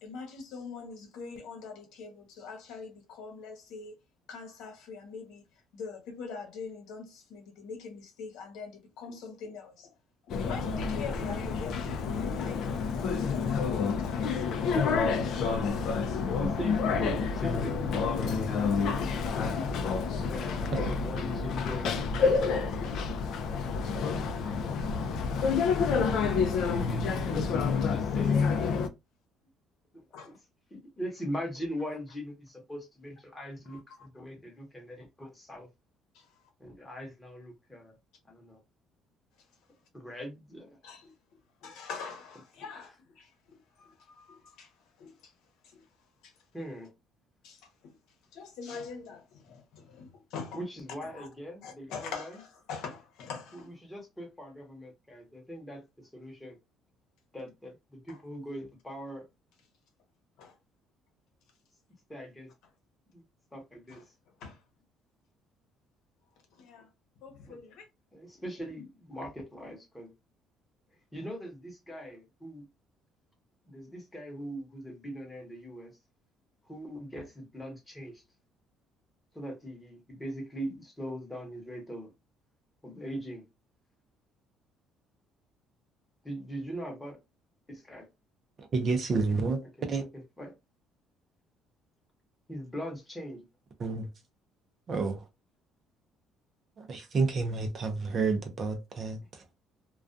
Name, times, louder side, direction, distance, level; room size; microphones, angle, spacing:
voice 1, 0.0-4.0 4.3-5.4 5.7-9.9 10.3-12.6 12.9-14.5 30.1-30.4 33.7-34.1 36.1-36.4 40.8-41.1 41.6-45.3 45.6-45.9 46.2-46.3 47.4-47.9 48.3-50.6 51.0-51.3 51.6-53.7 58.1-58.2 60.4-60.6 63.9-64.0 64.4-64.6 66.5-66.9 67.2-67.9, left 5 dB, 80° left, 0.8 m, -44 dB
sound 1, 10.3-28.9, left 5 dB, 55° left, 0.4 m, -29 dB
voice 2, 16.4-19.7 20.2-21.9 22.2-22.7 24.4-24.6 26.0-28.8 29.9-30.3 30.7-35.7 36.6-38.0 38.2-38.6 39.9-40.8 46.5-46.9 50.5-52.3 53.5-56.6 57.3-59.3 62.1-62.5 63.1-63.2 63.5-64.1 67.4-67.6 68.1-70.1 71.1-72.6 73.7-76.0 76.6-78.2 79.3-82.1 82.8-83.5 86.2-87.2 87.7-88.1 89.8-90.6 92.5-93.5, equal, 10° left, 0.9 m, -41 dB
voice 3, 88.6-89.6 89.9-90.0 93.8-94.1 94.9-95.3 96.8-99.4, right 4 dB, 35° right, 0.5 m, -30 dB
2.3 x 2.3 x 2.4 m
cardioid pair, 160°, 0 cm